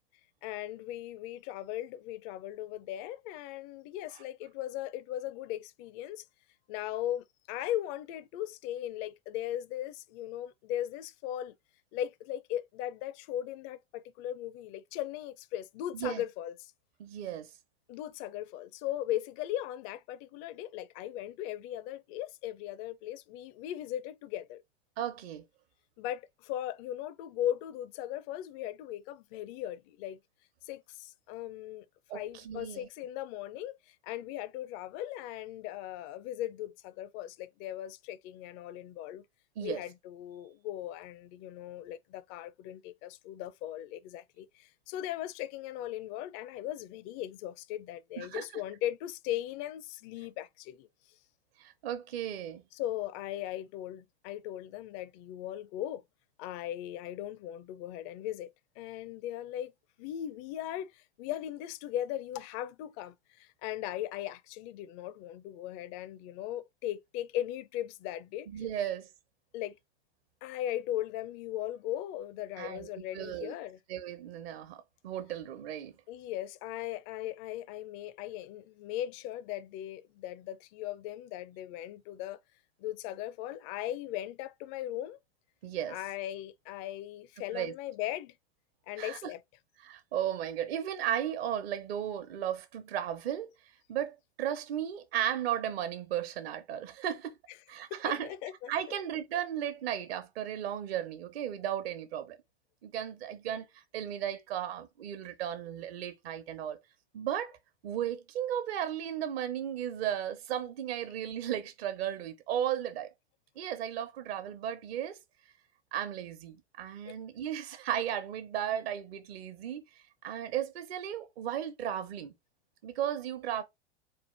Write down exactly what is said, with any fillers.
and we we traveled we traveled over there. And yes, like it was a it was a good experience. Now I wanted to stay in, like, there's this, you know, there's this fall, like like it, that that showed in that particular movie, like Chennai Express, Dudh Yes, Falls. yes. Dudh Falls. So basically, on that particular day, like I went to every other place, every other place we we visited together. Okay. But for, you know, to go to Dudh Falls, we had to wake up very early, like six, um, five or Okay. six in the morning, and we had to travel and uh, visit Dudh Falls. Like there was trekking and all involved. We Yes. had to go, and you know, like the car couldn't take us to the fall exactly. So there was trekking and all involved, and I was very exhausted that day. I just wanted to stay in and sleep actually. Okay. So i i told i told them that you all go. I i don't want to go ahead and visit, and they are like, we we are we are in this together, you have to come. And i i actually did not want to go ahead and, you know, take take any trips that day. Yes. Like, i i told them, you all go, the And driver's we already will here. stay with in a ho- hotel room, right? Yes, I I I I made I made sure that they that the three of them, that they went to the Dudhsagar Fall. I went up to my room. Yes. I I fell on my Surprised. bed and I slept. Oh my God. Even I all like though love to travel, but trust me, I'm not a morning person at all. And I can return late night after a long journey, okay, without any problem. You can you can tell me like uh, you'll return l- late night and all, but waking up early in the morning is uh, something I really like struggled with all the time. Yes, I love to travel, but yes, I'm lazy. And yes, I admit that I bit lazy and especially while traveling because you travel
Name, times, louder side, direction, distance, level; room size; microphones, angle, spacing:
voice 1, 0.4-6.2 6.7-11.5 11.9-16.7 17.9-24.6 26.0-30.2 30.6-31.8 32.1-39.2 39.6-50.9 52.7-56.0 56.4-59.7 60.0-68.5 69.5-69.8 70.4-73.8 76.1-82.4 82.8-85.2 85.9-88.3 88.9-89.4 97.9-99.0 117.0-117.2, left 12 dB, 35° left, 0.4 m, -38 dB
voice 2, 15.9-16.2 17.0-17.5 25.0-25.4 32.1-32.9 39.6-39.8 48.2-48.5 51.6-52.6 68.5-69.1 72.6-73.5 73.9-76.0 85.6-86.0 87.5-87.7 89.0-89.3 89.8-93.5 93.9-97.4 97.7-98.3 98.7-102.4 102.8-103.7 103.9-106.8 107.1-107.5 107.8-113.1 113.6-115.2 115.9-119.8 120.2-122.3 122.8-123.6, right 10 dB, 60° right, 1.0 m, -35 dB
4.4 x 2.4 x 3.3 m
hypercardioid pair, 105°, 35 cm